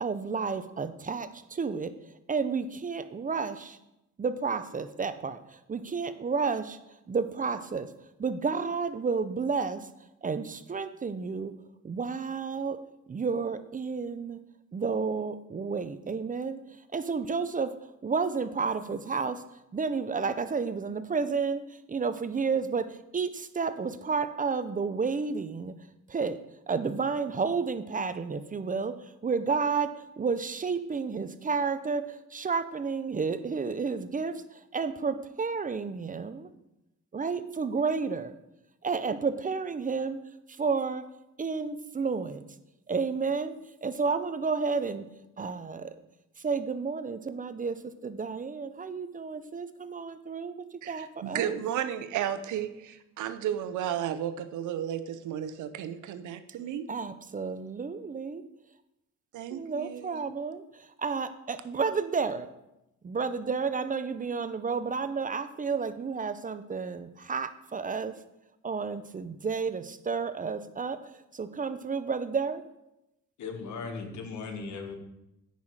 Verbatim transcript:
of life attached to it, and we can't rush the process, that part. We can't rush the process, but God will bless and strengthen you while you're in the wait. Amen. And so Joseph was in Potiphar's house. Then he, like I said, he was in the prison, you know, for years, but each step was part of the waiting pit, a divine holding pattern, if you will, where God was shaping his character, sharpening his, his, his gifts, and preparing him, right, for greater, and, and preparing him for influence. Amen. And so I want to go ahead and uh, say good morning to my dear sister Diane. How you doing, sis? Come on through. What you got for Good us? morning, L T. I'm doing well. I woke up a little late this morning, so can you come back to me? Absolutely. Thank No you. problem. Uh, uh, Brother Derek. Brother Derek, I know you be on the road, but I know I feel like you have something hot for us on today to stir us up. So come through, Brother Derek. Good morning. Good morning, everyone.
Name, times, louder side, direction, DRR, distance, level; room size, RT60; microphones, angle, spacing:
voice 1, 0.0-1.9 2.3-3.8 4.2-6.8 7.1-7.9 8.2-9.9 10.2-11.5 11.8-12.8 13.1-14.4 14.7-16.6 16.9-17.7 18.0-19.4 19.7-25.8 26.1-26.4 26.7-36.5 37.1-38.3 38.8-40.2 40.5-41.1 41.4-42.4 42.9-45.0 45.4-45.9 46.4-51.6 56.9-58.4 59.5-62.5 63.0-68.2 68.6-72.6, right 5 dB, 25° right, 12 dB, 0.6 m, -31 dB
voice 2, 50.8-56.9 59.3-60.1, right 10 dB, 80° right, 12 dB, 0.8 m, -33 dB
voice 3, 73.4-75.0, left 4 dB, 70° left, 5 dB, 1.5 m, -37 dB
9.3 x 5.7 x 4.8 m, 0.89 s
cardioid pair, 90°, 30 cm